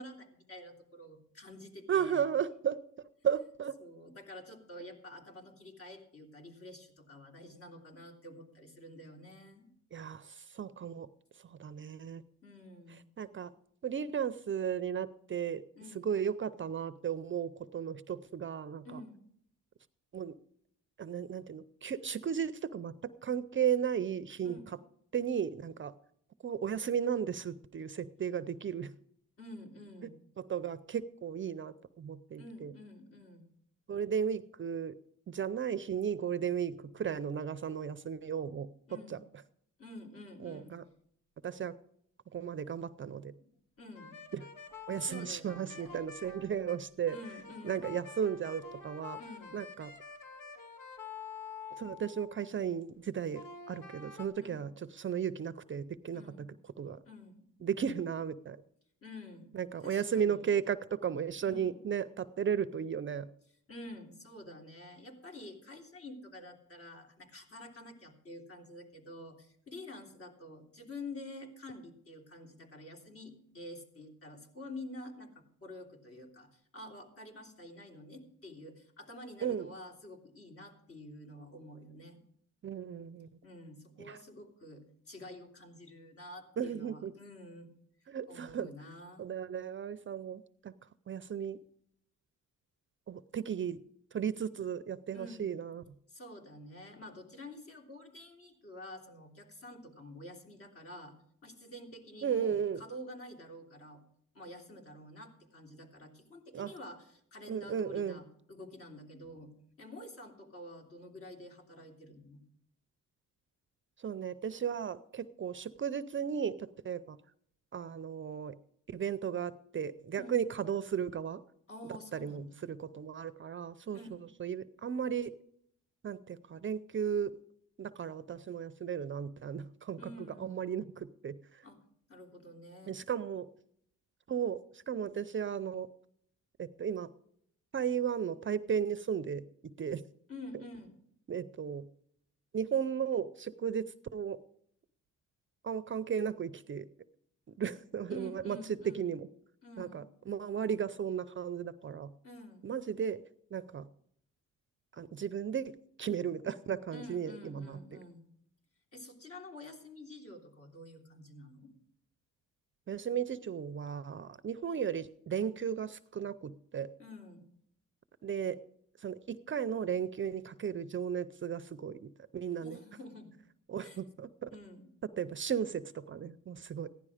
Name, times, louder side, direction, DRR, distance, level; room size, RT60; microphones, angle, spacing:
voice 1, 0.0-2.2 3.8-9.7 12.4-13.1 15.7-16.1 18.8-19.2 24.4-24.7 29.4-30.2 32.4-33.4 38.9-39.2 39.8-40.7 43.8-44.2 45.1-46.0 47.1-47.9 49.2-49.6 54.4-54.7 56.1-56.5 57.1-57.5 59.0-59.5 59.8-60.5 61.4-61.8 63.7-82.2 83.4-87.7 88.3-89.3 95.1-95.5 96.1-101.1 101.4-104.0 104.3-112.4 120.2-120.5 121.7-122.5 123.9-124.3 130.0-130.6 131.6-131.8 132.1-133.0 140.3-140.9 148.1-149.1 149.6-150.1 152.2-152.7 156.9-158.3 158.9-161.7 167.0-167.4 172.6-173.3 173.8-174.0 174.5-174.9, left 1 dB, 45° left, 2 dB, 3.3 m, -49 dB
voice 2, 1.9-2.8 3.2-3.8 9.9-11.1 11.4-12.2 13.2-13.5 13.8-15.6 16.0-19.0 20.1-20.3 21.0-24.6 25.1-25.9 26.4-28.9 30.4-32.7 33.9-34.9 35.3-38.7 39.1-39.2 40.4-40.8 41.4-41.8 42.3-43.3 44.3-44.4 44.9-47.2 47.6-49.2 49.5-49.9 51.8-56.5 56.8-57.0 57.6-58.6 59.5-63.3 79.4-79.7 82.6-83.3 84.1-84.2 86.6-87.1 88.1-88.7 89.2-90.7 91.1-91.6 93.1-93.8 94.1-95.8 102.2-102.8 106.5-106.8 107.5-108.2 114.0-117.2 117.7-118.6 118.9-121.4 122.1-125.3 126.0-127.3 127.8-131.6 132.9-133.5 134.3-135.9 136.6-137.1 137.7-140.0 141.3-141.9 142.5-144.4 145.6-146.9 147.6-149.3 149.8-152.1 152.6-153.2 153.5-153.9 154.9-157.8 162.9-166.9 168.2-168.6 169.0-172.8 173.7-174.5 175.2-176.9, right 8 dB, 40° right, 14 dB, 0.5 m, -35 dB
sound 1, 43.9-52.5 53.3-54.3, left 5 dB, 85° left, 2.0 m, -48 dB
15.5 x 11.0 x 5.0 m, 0.68 s
cardioid pair, 110°, 32 cm